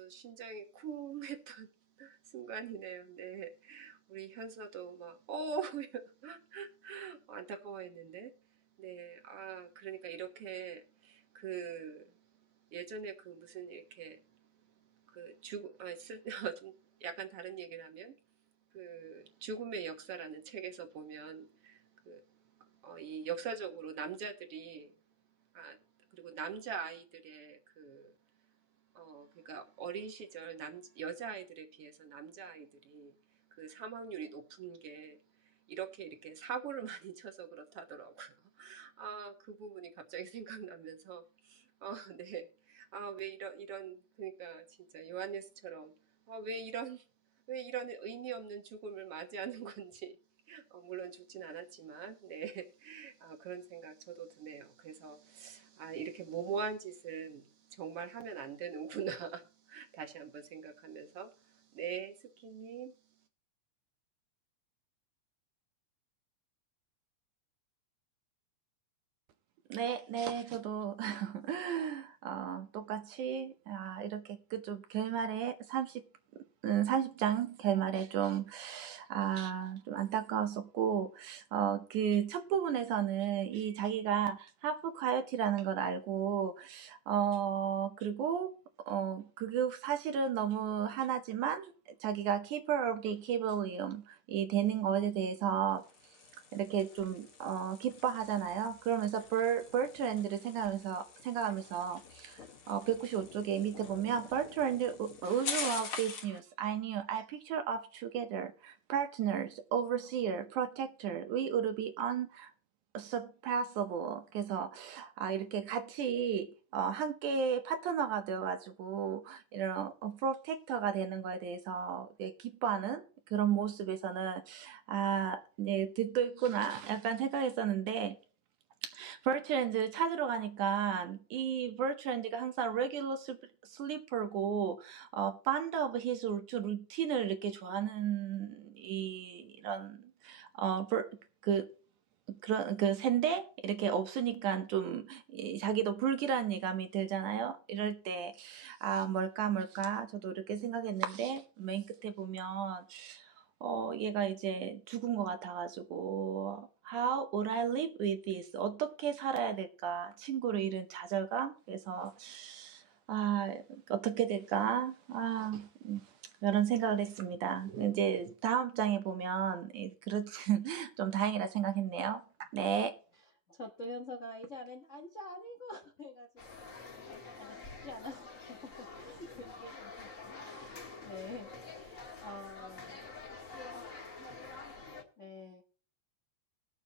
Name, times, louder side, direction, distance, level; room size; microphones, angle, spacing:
voice 1, 0.0-1.7 2.0-8.3 8.8-12.1 12.7-14.2 15.1-16.7 17.0-18.1 18.7-22.2 22.6-24.9 25.5-25.8 26.1-28.1 29.0-33.1 33.6-35.2 35.4-45.9 46.3-47.0 47.5-50.1 50.5-62.9, right 6 dB, 55° right, 1.9 m, -43 dB
voice 2, 69.7-76.0 76.6-88.5 88.9-91.7 92.0-95.9 96.5-102.4 102.7-112.5 112.9-128.2 128.8-141.2 141.4-141.7 142.3-153.3 153.6-162.8 163.1-166.1 166.4-172.9, right 8 dB, 80° right, 2.3 m, -33 dB
sound 1, 95.7-106.4, left 6 dB, 50° left, 2.3 m, -45 dB
voice 3, 173.5-176.3 176.7-180.1 180.4-181.5 181.8-183.0 183.5-183.6 185.2-185.6, left 1 dB, 90° left, 0.6 m, -47 dB
sound 2, 176.4-185.0, left 3 dB, 35° left, 1.6 m, -47 dB
20.5 x 7.2 x 2.9 m
omnidirectional pair, 3.5 m